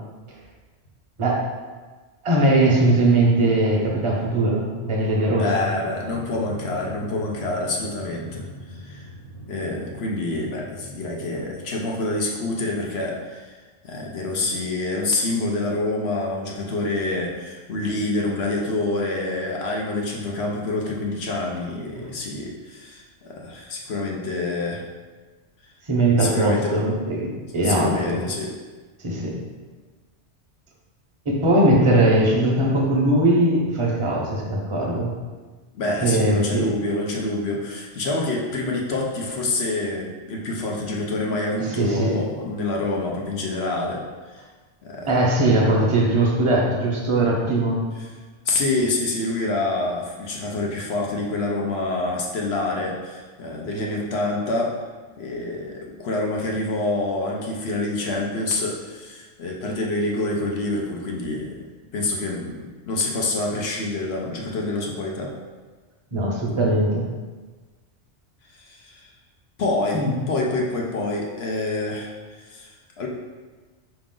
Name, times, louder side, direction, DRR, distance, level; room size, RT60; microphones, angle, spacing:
voice 1, 2.2-5.5 21.9-22.1 25.9-28.2 29.0-29.4 31.3-35.1 36.0-36.7 41.6-42.2 45.1-47.8 66.1-67.1 69.9-70.2, right 1 dB, 30° right, -3 dB, 0.7 m, -20 dB
voice 2, 5.4-9.1 9.5-13.5 13.8-24.8 26.2-26.9 27.6-28.5 35.7-44.0 44.3-44.4 44.8-45.1 48.0-48.1 48.5-54.7 55.2-61.6 61.9-65.3 68.6-69.0 69.6-70.0 70.3-72.7 73.0-73.1, left 2 dB, 65° left, -1 dB, 0.9 m, -27 dB
Drum, 5.8-12.3, equal, 40° left, 0.6 m, -40 dB
4.8 x 3.0 x 3.7 m, 1.3 s
omnidirectional pair, 1.2 m